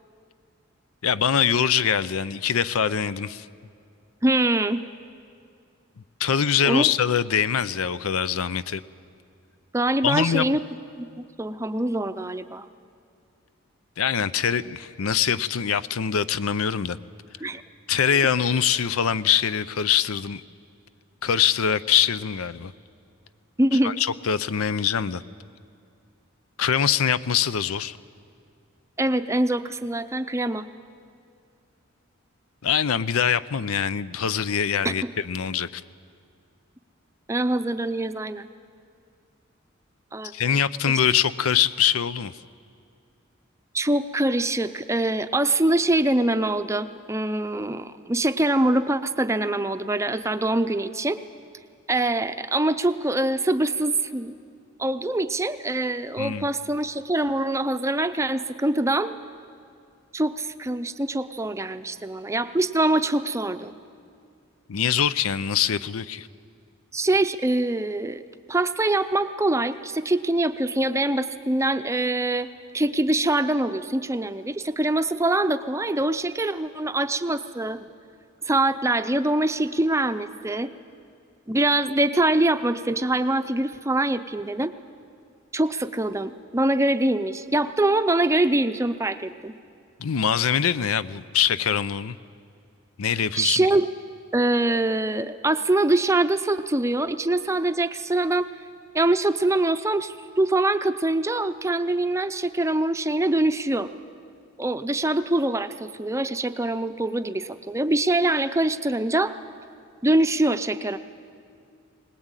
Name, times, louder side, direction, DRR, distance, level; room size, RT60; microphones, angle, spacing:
voice 1, 1.0-3.5 6.2-8.8 10.0-10.4 14.0-17.0 17.9-20.4 21.2-22.7 23.7-25.2 26.6-28.0 32.6-35.8 40.3-42.3 56.2-56.5 64.7-66.3 90.0-92.2 93.0-93.6, left 8 dB, 90° left, 16 dB, 0.6 m, -23 dB
voice 2, 4.2-4.8 6.6-6.9 9.7-10.6 11.0-12.7 17.4-17.6 23.6-24.0 29.0-30.7 34.8-35.1 37.3-38.5 40.1-40.6 43.7-51.2 51.9-54.3 54.8-59.1 60.1-63.7 66.9-68.2 68.5-72.5 72.7-77.9 78.5-80.7 81.5-84.7 85.5-89.5 93.3-93.9 94.3-98.5 98.9-103.9 104.6-109.4 110.0-111.0, right 2 dB, 15° right, 10 dB, 0.5 m, -24 dB
21.0 x 19.5 x 9.0 m, 2.4 s
head